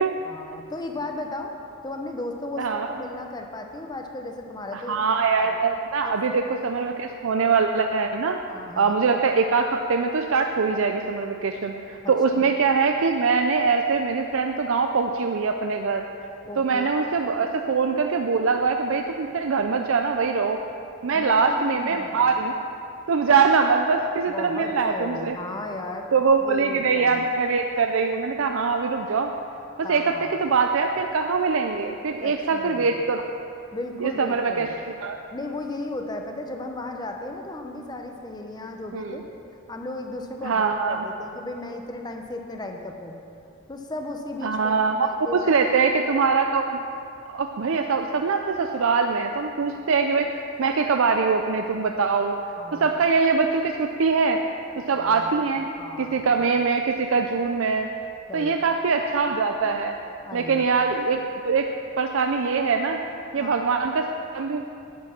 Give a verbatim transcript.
तो एक बात बताओ, तुम अपने दोस्तों को साथ हाँ मिलना कर पाती हो आजकल? जैसे तुम्हारा तो हाँ यार ना, अभी देखो समर वेकेशन होने वाला है ना। अ, हाँ। मुझे लगता है एक आध हफ्ते में तो स्टार्ट हो ही जाएगी समर वेकेशन। तो अच्छा। उसमें क्या है कि मैंने ऐसे, मेरी फ्रेंड तो गांव पहुंची हुई है अपने घर, तो ओके। मैंने उनसे ब- ऐसे फोन करके बोला हुआ है कि भाई तुम अपने घर मत जाना, वही रहो, मैं लास्ट में में आ रही हूँ, तुम जाना मत, बस किसी तरह बहुत मिलना है सही, तुमसे। हाँ यार। तो वो बोली कि नहीं यार ये मैं वेट कर रही हूँ। मैंने कहा हाँ अभी रुक जाओ, बस एक हफ्ते की तो हाँ बात है, फिर कहाँ मिलेंगे, फिर एक सच साल फिर वेट में, करो ये बिल्कुल समर बिल्कुल। वेकेशन का। नहीं वो यही होता है, पता है जब हम वहाँ जाते हैं ना तो हम भी सारी सहेलियाँ जो भी थे, हम्म। हम लोग एक दूसरे को हाँ अनाउंस कर देते हैं कि भाई मैं इतने टाइम से इतने टाइम तक हूँ, तो सब उसी बीच में हाँ, अपना हम पूछ लेते हैं कि तुम्हारा कब। अब भाई ऐसा सब ना अपने ससुराल में है, तो हम पूछते हैं कि भाई मैं के कब आ रही हूँ अपने, तुम बताओ। तो सबका हाँ यही है, बच्चों की छुट्टी है तो सब आती हैं, किसी हाँ का मई में, किसी का जून में, तो ये सही। काफी अच्छा हो जाता है। अरे लेकिन यार एक एक परेशानी ये है ना, ये हाँ भगवान का सिस्टम भी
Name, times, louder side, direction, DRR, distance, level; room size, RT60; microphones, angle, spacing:
voice 1, 0.2-1.5 1.8-5.6 6.0-6.4 8.5-9.1 12.0-12.5 16.4-17.0 21.1-22.3 24.3-26.1 26.4-27.2 29.8-30.4 32.2-33.0 33.7-34.8 35.3-39.2 39.7-43.2 43.7-45.6 52.6-52.9 54.9-55.3 55.8-56.7 58.3-58.5 60.2-60.7 63.4-63.6, left 2 dB, 20° left, 3 dB, 0.8 m, -35 dB
voice 2, 2.6-2.9 4.7-8.4 8.8-16.1 16.6-20.6 21.0-22.6 23.1-25.4 26.1-29.3 29.8-33.3 34.0-34.7 35.0-35.2 38.9-39.2 40.4-41.0 44.4-46.8 47.3-52.4 52.7-54.4 54.8-55.7 56.0-57.9 58.3-59.9 60.3-61.7 62.0-63.0 63.3-64.6, right 4 dB, 70° right, 4 dB, 0.5 m, -23 dB
9.7 x 9.4 x 5.9 m, 2.7 s
head